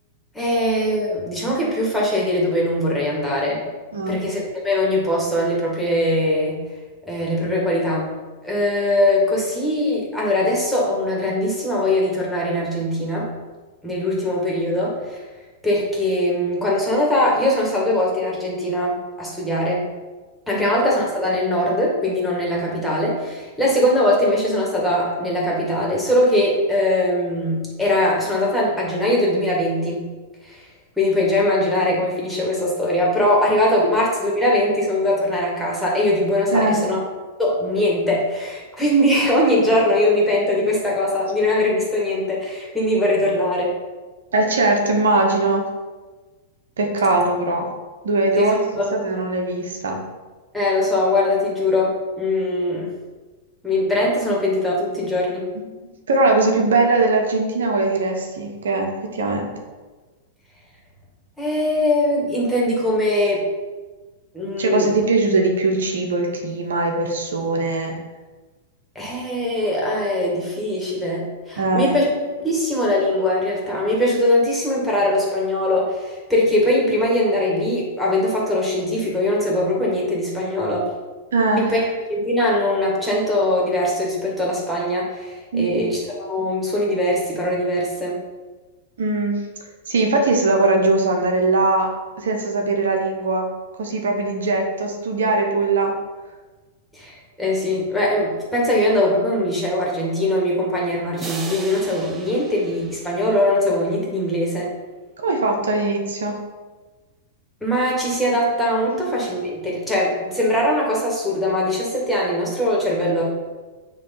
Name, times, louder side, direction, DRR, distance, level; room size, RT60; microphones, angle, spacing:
voice 1, 0.3-3.6 4.1-6.6 7.0-8.1 8.4-13.3 13.8-15.2 15.6-19.9 20.5-30.1 30.4-30.7 31.0-37.0 37.4-43.7 48.4-48.8 50.5-52.9 53.6-55.4 61.4-63.4 64.3-64.9 69.0-72.1 72.4-80.9 81.6-81.8 82.1-88.2 96.9-104.7 107.6-113.2, left 1 dB, 5° left, -4 dB, 2.2 m, -21 dB
voice 2, 36.5-36.9 44.3-45.6 46.8-47.7 48.0-50.0 56.1-59.5 64.6-68.0 71.6-72.0 81.3-81.7 85.5-85.8 89.0-89.4 89.9-91.9 92.2-93.5 93.8-95.9 105.2-106.4 108.9-109.0, right 2 dB, 75° right, 2 dB, 1.0 m, -20 dB
sound 1, 101.2-103.9, right 3 dB, 25° right, 0.9 m, -38 dB
7.9 x 3.3 x 5.5 m, 1.3 s
hypercardioid pair, 105°, 0 cm